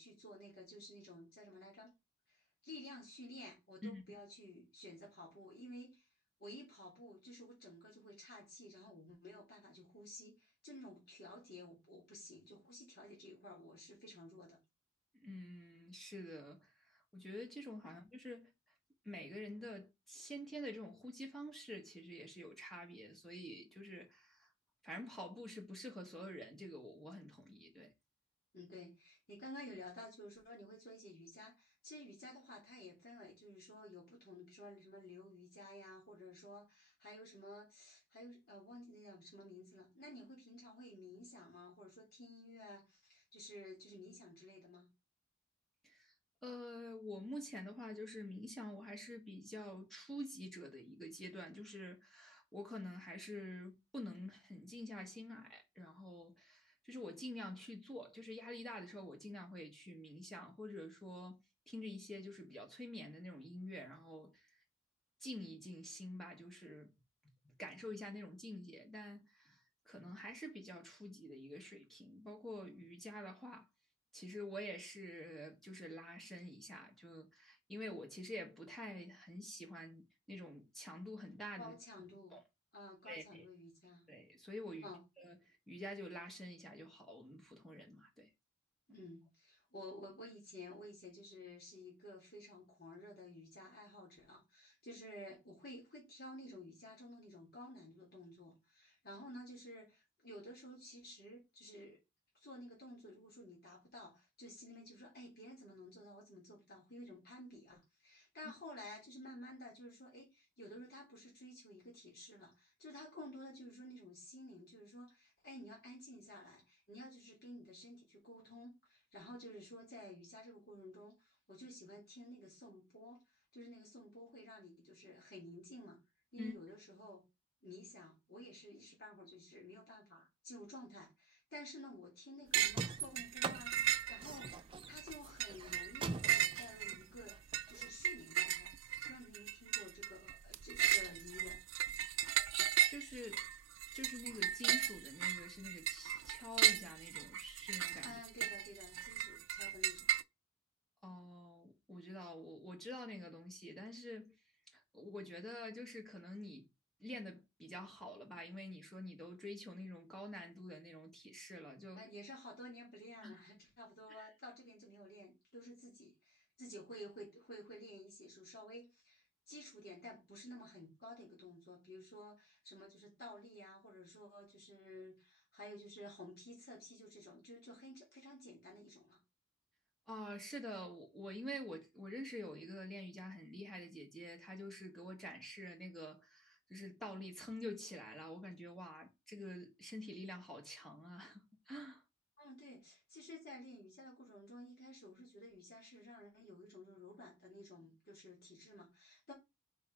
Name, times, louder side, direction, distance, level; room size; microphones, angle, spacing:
voice 1, 0.0-1.9 2.3-6.1 6.4-14.6 17.8-17.9 28.5-44.9 81.6-82.4 82.7-84.1 84.8-85.0 88.9-102.0 102.3-126.0 126.3-127.2 127.6-134.6 134.9-138.7 139.0-141.6 148.0-150.1 161.9-179.2 192.4-199.3, left 1 dB, 50° left, 3.3 m, -54 dB
voice 2, 3.8-4.2 15.1-18.5 19.0-24.5 24.8-27.9 45.8-46.1 46.4-61.4 61.7-64.5 65.2-66.9 67.6-69.6 69.8-73.7 74.1-81.7 82.3-82.4 83.0-83.4 84.1-84.9 85.2-88.3 108.4-108.5 126.4-126.5 142.9-143.4 143.9-148.2 151.0-154.4 154.7-156.7 157.0-162.0 163.2-163.3 164.1-164.3 180.1-192.0, left 1 dB, ahead, 1.4 m, -49 dB
sound 1, 132.5-132.9 133.2-134.5 135.0-150.2, right 11 dB, 90° right, 0.4 m, -36 dB
sound 2, 132.7-137.9, right 4 dB, 25° right, 0.4 m, -44 dB
5.9 x 4.2 x 5.2 m
head